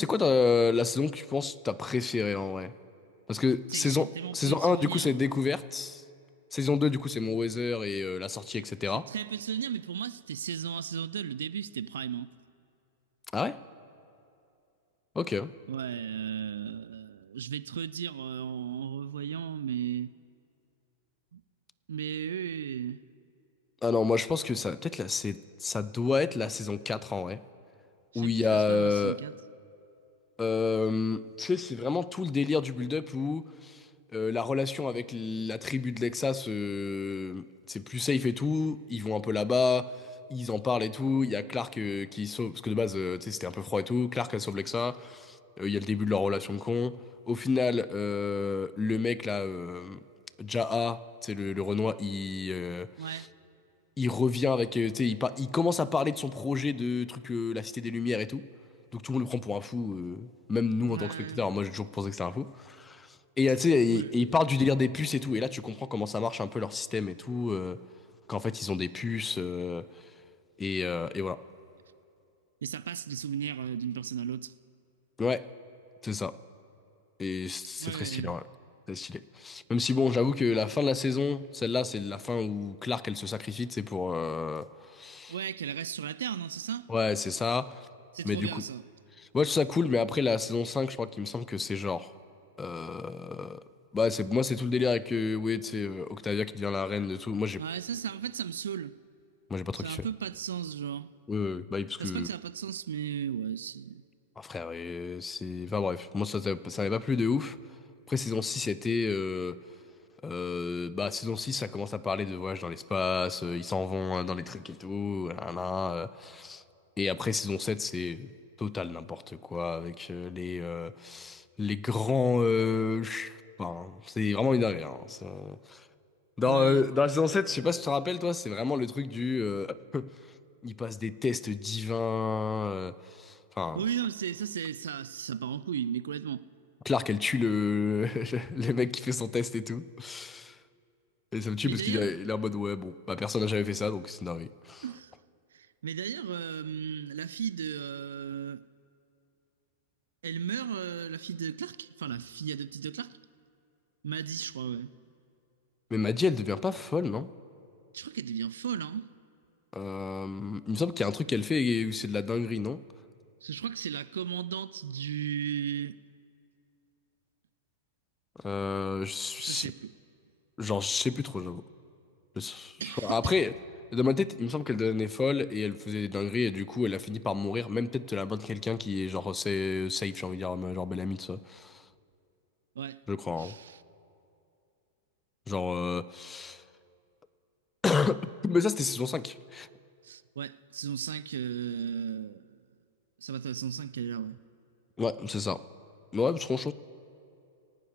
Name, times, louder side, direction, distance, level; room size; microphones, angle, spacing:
voice 1, 0.0-2.7 3.3-6.0 6.5-9.1 13.3-13.6 15.2-15.5 23.8-27.4 28.1-29.2 30.4-33.8 34.1-40.0 40.3-47.0 47.3-50.0 50.4-53.3 54.0-58.5 58.9-63.1 63.4-67.8 68.3-69.9 70.6-71.4 75.2-75.5 76.0-76.4 77.2-78.4 78.9-85.3 86.9-87.7 88.2-88.6 89.2-92.1 92.6-93.6 93.9-97.6 99.5-100.1 101.3-102.3 104.4-107.6 108.1-109.6 110.2-116.6 117.0-118.3 118.6-125.8 126.4-130.1 130.6-133.8 136.9-140.6 141.3-144.8 155.9-157.3 159.7-162.8 168.4-169.7 170.6-171.6 172.4-173.5 173.9-181.8 183.1-183.5 185.5-186.6 187.8-189.7 195.0-195.6 196.1-196.7, left 4 dB, 10° left, 0.3 m, -30 dB
voice 2, 3.7-5.2 8.5-12.3 15.7-20.1 21.3-21.4 21.9-23.0 28.1-29.3 53.0-53.3 60.8-61.5 63.9-64.4 72.6-74.5 77.8-78.4 85.3-86.9 88.1-88.8 97.6-99.0 99.8-101.1 102.0-104.0 126.4-126.9 133.7-136.4 141.6-142.1 144.8-145.1 145.5-148.6 150.2-153.2 154.0-154.9 157.9-159.1 163.4-166.0 169.4-169.9 172.8-173.4 182.8-183.0 183.4-183.8 190.0-192.6 193.2-194.4, right 9 dB, 90° right, 0.3 m, -35 dB
23.5 x 9.4 x 3.5 m
hypercardioid pair, 140°, 0 cm